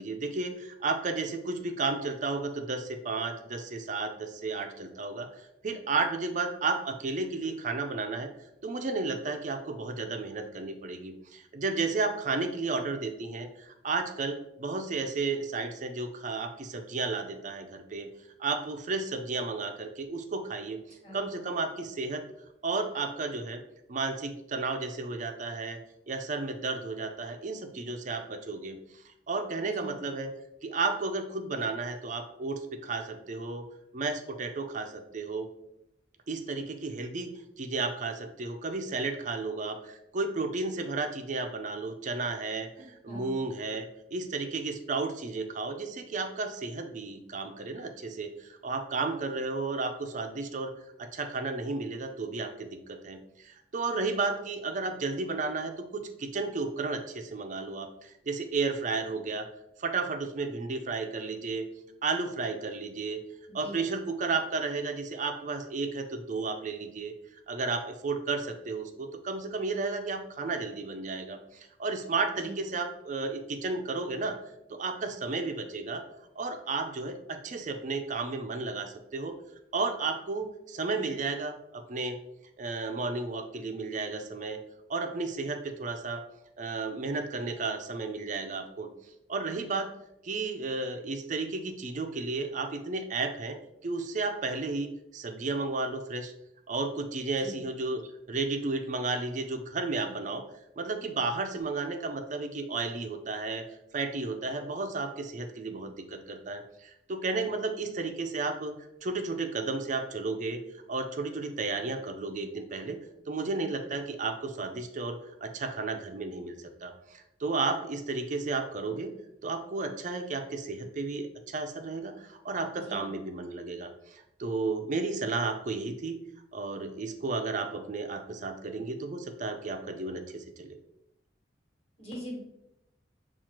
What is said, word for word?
ये देखिए, आपका जैसे कुछ भी काम चलता होगा तो दस से पाँच, दस से सात, दस से आठ चलता होगा। फिर आठ बजे के बाद आप अकेले के लिए खाना बनाना है, तो मुझे नहीं लगता है कि आपको बहुत ज़्यादा मेहनत करनी पड़ेगी। जब जैसे आप खाने के लिए ऑर्डर देती हैं, आजकल बहुत से ऐसे साइट्स हैं जो खा आपकी सब्जियाँ ला देता है घर पे। आप फ्रेश सब्जियाँ मँगा कर के उसको खाइए। अच्छा। कम से कम आपकी सेहत और आपका जो है मानसिक तनाव जैसे हो जाता है या सर में दर्द हो जाता है, इन सब चीज़ों से आप बचोगे। और कहने का जी। मतलब है कि आपको अगर खुद बनाना है तो आप ओट्स भी खा सकते हो, मैश्ड पोटैटो खा सकते हो, इस तरीके की हेल्दी चीज़ें आप खा सकते हो, कभी सैलेड खा लो आप, कोई प्रोटीन से भरा चीज़ें आप बना लो, चना है, अच्छा। मूँग है, इस तरीके की स्प्राउट चीज़ें खाओ जिससे कि आपका सेहत भी काम करे ना अच्छे से। और आप काम कर रहे हो और आपको स्वादिष्ट और अच्छा खाना नहीं मिलेगा तो भी आपकी दिक्कत है। तो और रही बात कि अगर आप जल्दी बनाना है तो कुछ किचन के उपकरण अच्छे से मँगा लो आप। जैसे एयर फ्रायर हो गया, फटाफट उसमें भिंडी फ्राई कर लीजिए, आलू फ्राई कर लीजिए और जी। प्रेशर कुकर आपका रहेगा जैसे आपके पास एक है तो दो आप ले लीजिए। अगर आप अफ़ोर्ड कर सकते हो उसको तो कम से कम ये रहेगा कि आप खाना जल्दी बन जाएगा। और स्मार्ट जी। तरीके से आप अ, किचन करोगे ना तो आपका समय भी बचेगा और आप जो है अच्छे से अपने काम में मन लगा सकते हो और आपको समय मिल जाएगा अपने अ, मॉर्निंग वॉक के लिए मिल जाएगा समय और अपनी सेहत पे थोड़ा-सा अ, मेहनत करने का समय मिल जाएगा आपको। और रही बात कि अ, इस तरीके की चीज़ों के लिए आप इतने ऐप हैं कि उससे आप पहले ही सब्जियाँ मँगवा लो फ्रेश और कुछ चीज़ें जी। ऐसी हो जो रेडी टू ईट मँगा लीजिए जो घर में आप बनाओ। मतलब कि बाहर से मँगाने का मतलब है कि ऑयली होता है, फैटी होता है, बहुत-सा आपकी सेहत के लिए बहुत दिक्कत करता है। तो कहने का मतलब इस तरीके से आप छोटे-छोटे कदम से आप चलोगे और छोटी-छोटी तैयारियाँ कर लोगे एक दिन पहले, तो मुझे नहीं लगता है कि आपको स्वादिष्ट और अच्छा खाना घर में नहीं मिल सकता। तो आप इस तरीके से आप करोगे, तो आपको अच्छा है कि आपके सेहत पे भी अच्छा असर रहेगा और आपका जी। काम में भी मन लगेगा। तो मेरी सलाह आपको यही थी और इसको अगर आप अपने आत्मसात करेंगी, तो हो सकता है कि आपका जीवन अच्छे से चले। जी, जी।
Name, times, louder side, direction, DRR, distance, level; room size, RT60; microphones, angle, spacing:
voice 1, 0.0-8.3 8.6-18.1 18.4-20.8 21.1-22.3 22.6-23.6 23.9-25.8 26.1-28.8 29.3-30.3 30.6-33.7 33.9-35.5 36.3-50.7 51.0-59.5 59.8-61.7 62.0-63.2 63.5-67.1 67.5-74.4 74.7-76.0 76.4-79.3 79.7-82.2 82.6-84.6 84.9-86.2 86.6-88.9 89.3-89.9 90.2-93.6 93.8-96.3 96.7-98.0 98.3-100.4 100.8-103.7 103.9-108.8 109.0-110.6 110.9-113.0 113.3-119.1 119.4-126.2 126.5-130.8, right 3 dB, 45° right, 6 dB, 0.5 m, -33 dB
voice 2, 29.6-30.0 43.0-43.3 63.5-63.8 72.3-72.6 97.4-97.6 122.8-123.0 132.0-132.4, equal, 35° left, -3 dB, 1.6 m, -42 dB
7.1 x 2.4 x 2.9 m, 0.83 s
head